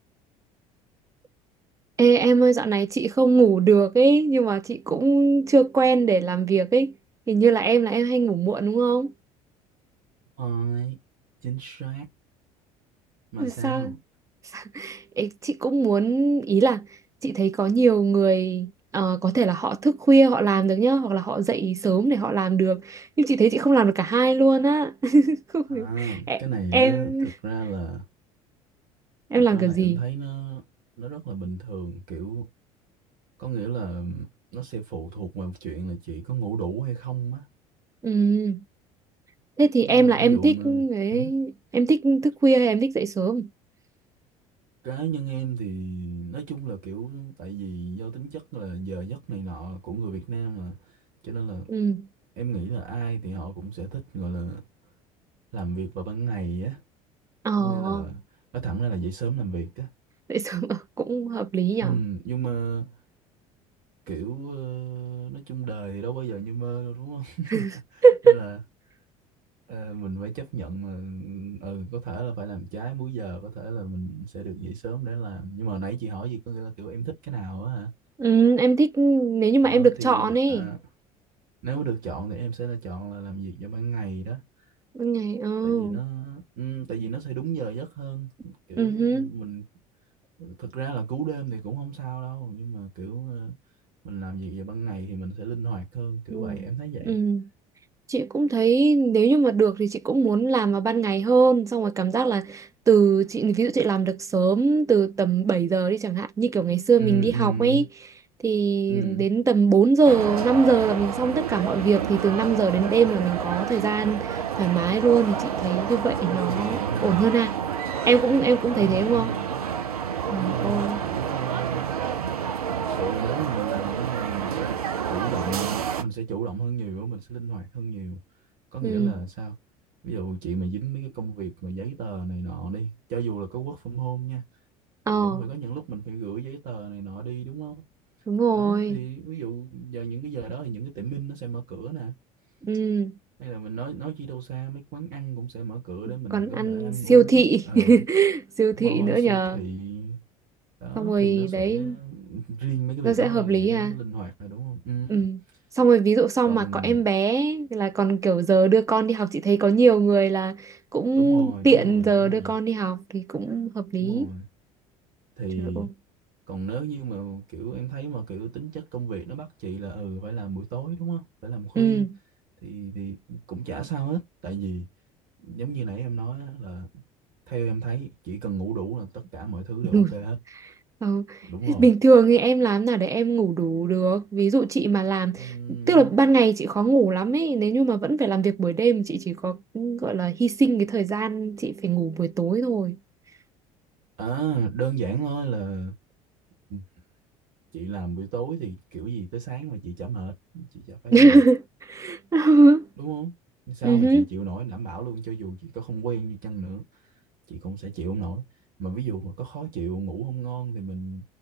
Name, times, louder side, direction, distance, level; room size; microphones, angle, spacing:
voice 1, 2.0-6.9 7.3-9.1 13.4-13.9 14.5-16.9 17.2-26.4 26.7-27.3 29.3-30.0 38.0-38.6 39.6-43.5 51.7-52.1 57.4-58.0 60.3-62.0 67.5-67.7 68.0-68.4 78.2-80.7 84.9-86.0 88.8-89.3 96.3-96.7 97.1-97.4 98.1-107.8 108.4-117.6 118.1-119.3 120.3-121.0 128.8-129.2 135.1-135.4 138.3-139.0 142.6-143.1 146.3-149.6 151.0-152.0 153.0-154.0 155.1-155.4 155.8-164.3 165.8-165.9 171.8-172.1 179.9-180.1 181.0-181.4 181.7-193.0 201.1-201.6 201.9-202.9 203.8-204.2, right 5 dB, 15° right, 0.4 m, -21 dB
voice 2, 10.4-11.0 11.4-12.0 13.3-14.0 25.7-28.0 29.3-30.6 31.0-32.5 33.4-34.3 34.5-37.4 39.8-40.8 41.1-41.3 44.8-50.8 51.2-51.7 52.4-54.6 55.5-56.8 57.6-58.2 58.5-59.9 61.8-62.9 64.1-67.8 68.2-68.6 69.7-77.9 79.6-80.8 81.6-84.4 85.6-89.7 90.4-93.5 94.0-97.1 107.0-107.9 108.9-109.3 116.3-117.3 118.7-119.6 120.3-121.9 122.8-124.8 125.1-128.2 128.7-129.5 130.0-134.4 135.1-137.8 138.5-142.2 143.4-148.0 148.8-150.2 150.8-155.3 156.4-157.0 161.2-162.6 164.0-164.4 165.4-165.9 166.5-172.1 172.6-174.9 175.4-176.9 177.5-180.4 181.5-181.9 185.4-186.1 194.2-195.9 196.7-196.8 197.7-201.4 203.0-203.3 203.7-206.8 207.5-208.4 208.8-211.2, right 6 dB, 50° right, 1.3 m, -32 dB
sound 1, 110.0-126.0, right 8 dB, 80° right, 0.4 m, -29 dB
2.8 x 2.2 x 3.3 m
figure-of-eight pair, 60°, 19 cm